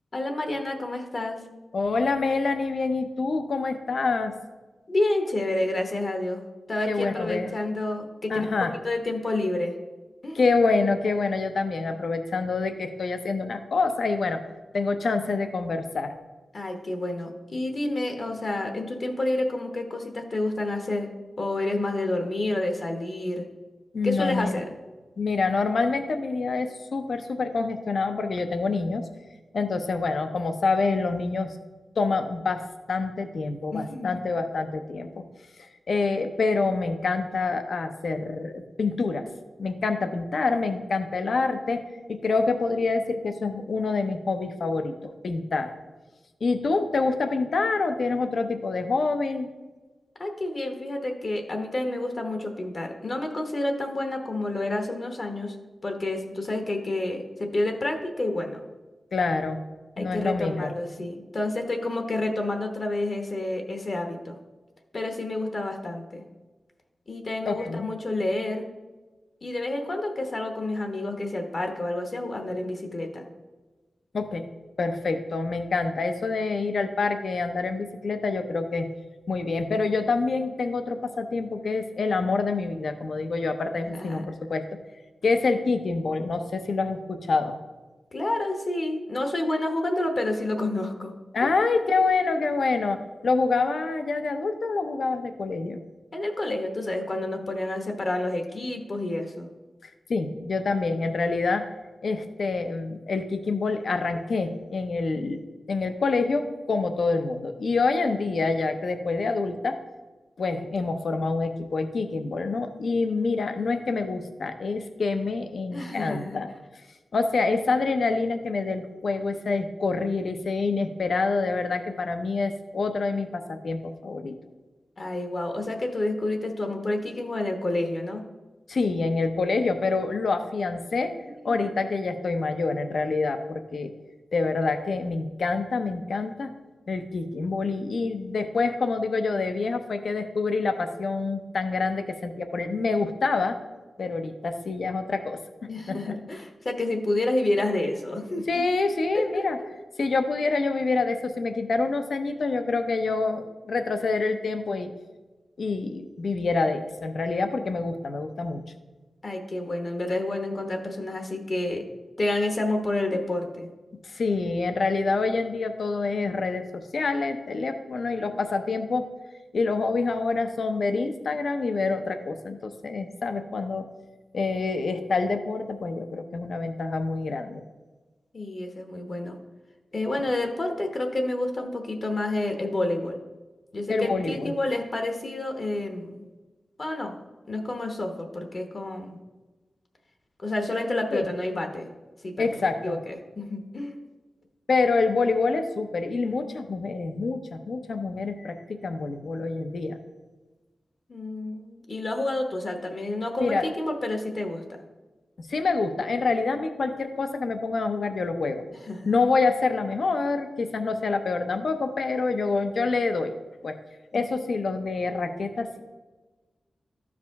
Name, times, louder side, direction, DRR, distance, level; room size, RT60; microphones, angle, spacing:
voice 1, 0.1-1.4 4.9-6.4 6.7-8.5 8.8-9.7 10.2-10.4 16.5-21.1 21.4-23.5 24.0-24.7 33.7-34.2 50.2-55.5 55.8-58.6 60.0-64.4 64.9-66.2 67.1-68.7 69.4-73.3 83.9-84.2 88.1-91.1 91.4-91.5 96.1-99.5 115.7-116.4 125.0-128.2 131.5-131.6 145.7-148.6 149.1-149.4 159.2-161.8 162.2-163.7 178.3-179.4 179.9-183.2 183.7-186.3 186.8-187.2 187.5-189.2 190.4-191.9 192.2-192.5 192.8-194.0 201.1-204.6 208.9-209.1 214.1-214.2, left 2 dB, 45° left, 4 dB, 0.9 m, -29 dB
voice 2, 1.7-4.3 6.9-7.5 8.3-8.7 10.3-14.4 14.7-16.1 23.9-24.6 25.2-29.0 29.5-31.6 32.0-35.2 35.6-39.3 39.6-41.8 42.1-45.7 46.4-49.5 59.1-59.6 60.0-60.7 67.5-67.9 74.1-74.4 74.8-78.9 79.3-84.6 85.2-87.6 91.3-95.8 99.8-101.7 102.0-105.4 105.7-109.8 110.4-116.5 117.1-124.3 128.7-131.1 131.4-133.9 134.3-136.5 136.9-143.6 144.0-145.4 145.9-146.1 148.5-149.6 150.0-154.9 155.6-158.6 164.0-169.1 169.5-173.9 174.3-177.6 183.9-184.5 191.1-191.2 192.4-193.0 194.7-198.6 198.8-200.0 203.4-203.7 205.5-208.6 209.1-213.3 213.6-213.8 214.1-215.8, left 3 dB, 65° left, 7 dB, 0.7 m, -26 dB
13.0 x 4.9 x 3.5 m, 1.2 s
wide cardioid pair, 115°, 0 cm